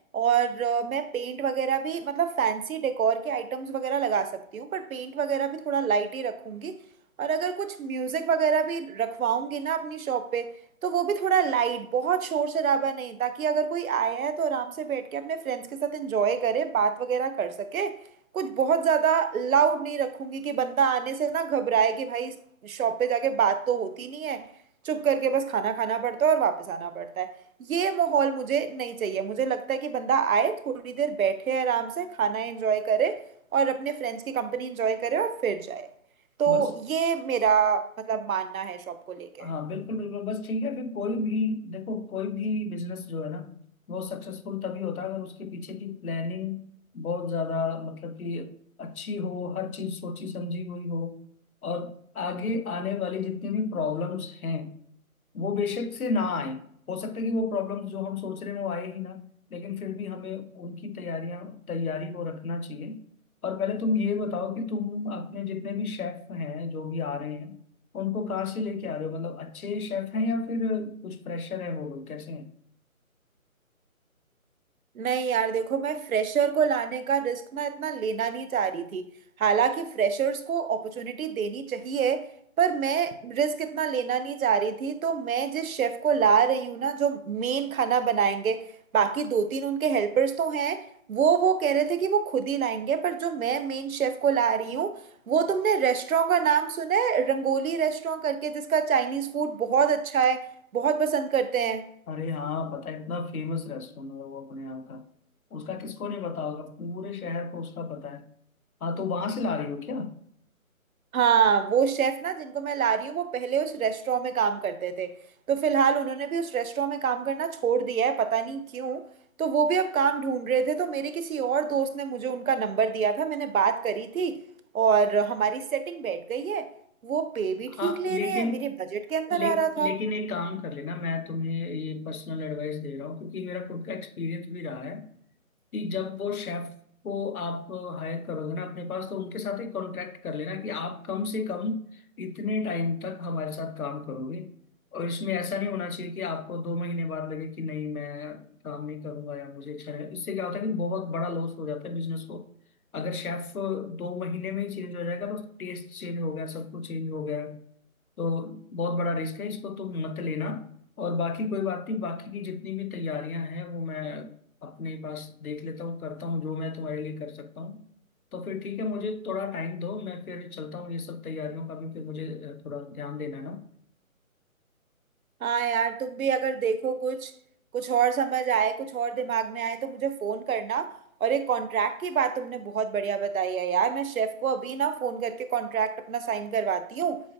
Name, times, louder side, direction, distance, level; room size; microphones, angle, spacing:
voice 1, 0.1-6.7 7.2-10.5 10.8-17.9 18.3-22.4 22.6-24.4 24.8-27.3 27.7-33.2 33.5-35.9 36.4-39.5 75.0-79.1 79.4-82.3 82.6-88.6 88.9-94.9 95.3-100.5 100.7-101.9 111.1-115.1 115.5-119.0 119.4-124.4 124.7-126.7 127.0-129.9 175.4-177.3 177.7-180.9 181.2-187.2, right 7 dB, 75° right, 0.6 m, -26 dB
voice 2, 39.4-43.6 43.9-46.7 46.9-48.5 48.8-51.2 51.6-54.8 55.3-56.6 56.9-63.0 63.4-67.6 67.9-72.5 102.1-105.0 105.5-108.3 108.8-110.2 127.8-128.7 129.3-135.1 135.7-136.7 137.0-144.5 144.9-152.4 152.9-157.6 158.2-160.7 161.0-164.3 164.6-167.8 168.3-173.6, left 4 dB, 80° left, 0.7 m, -32 dB
7.0 x 2.4 x 2.6 m
figure-of-eight pair, 160°, 42 cm